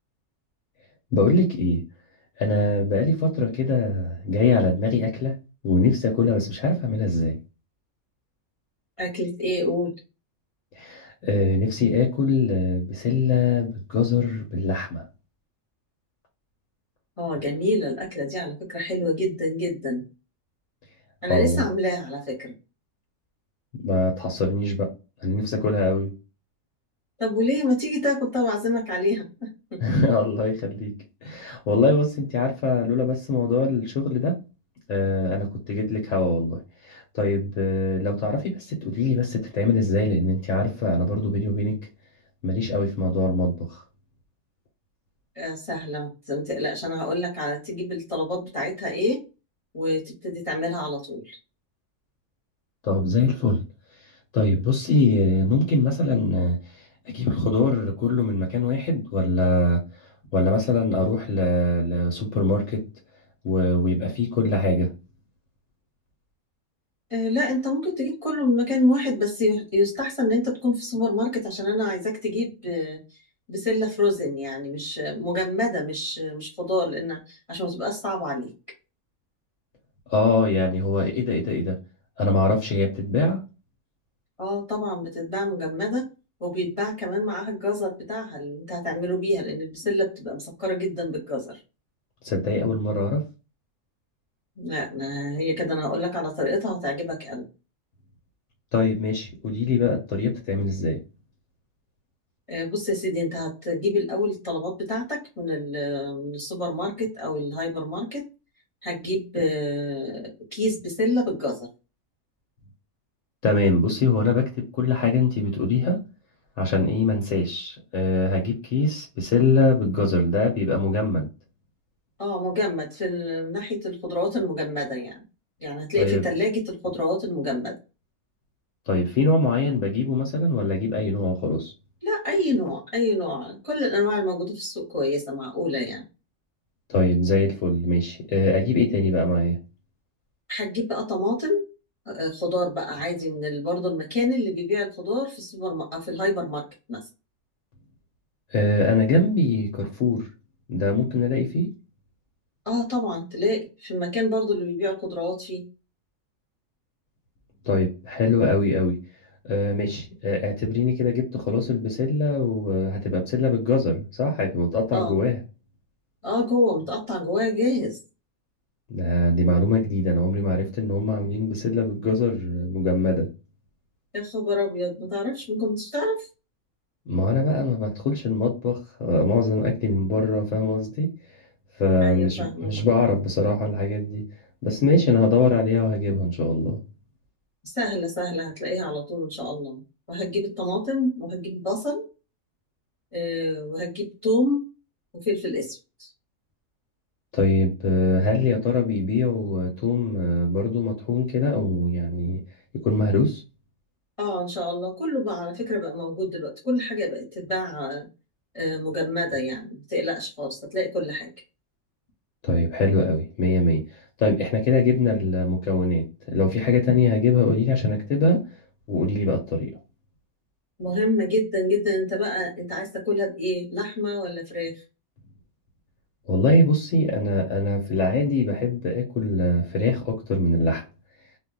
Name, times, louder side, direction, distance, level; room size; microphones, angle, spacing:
voice 1, 1.1-1.8 2.4-5.3 5.6-7.4 10.8-15.0 21.3-21.7 23.7-24.9 25.2-26.1 29.8-30.9 31.2-34.4 34.9-36.6 36.8-41.8 42.4-43.5 52.8-53.6 54.3-56.6 57.1-59.8 60.3-62.8 63.4-64.9 80.1-81.8 82.2-83.4 92.2-93.2 98.7-101.0 113.4-114.4 114.8-116.0 116.6-121.3 126.0-126.2 128.9-131.7 136.9-139.6 148.5-150.3 150.7-151.7 157.7-158.9 159.4-165.4 168.9-173.3 177.1-181.1 181.8-184.2 184.6-186.8 197.3-202.4 202.8-203.4 212.4-213.8 214.2-218.4 218.9-219.7 226.3-230.8, left 3 dB, 85° left, 1.1 m, -22 dB
voice 2, 9.0-9.9 17.2-20.0 21.2-22.5 27.2-29.8 45.4-49.2 49.7-51.4 67.1-73.2 73.5-78.5 84.4-86.1 86.4-91.6 94.6-97.4 102.5-108.2 108.8-111.7 122.2-125.2 125.6-127.7 132.0-136.0 140.5-141.7 142.1-147.0 152.7-155.7 164.9-165.2 166.2-168.0 174.1-176.3 182.0-182.9 187.6-189.8 190.1-192.1 193.1-194.7 195.1-196.1 204.2-208.1 208.5-211.3 220.8-224.8, left 2 dB, 30° left, 0.8 m, -27 dB
2.2 x 2.1 x 3.7 m
omnidirectional pair, 1.3 m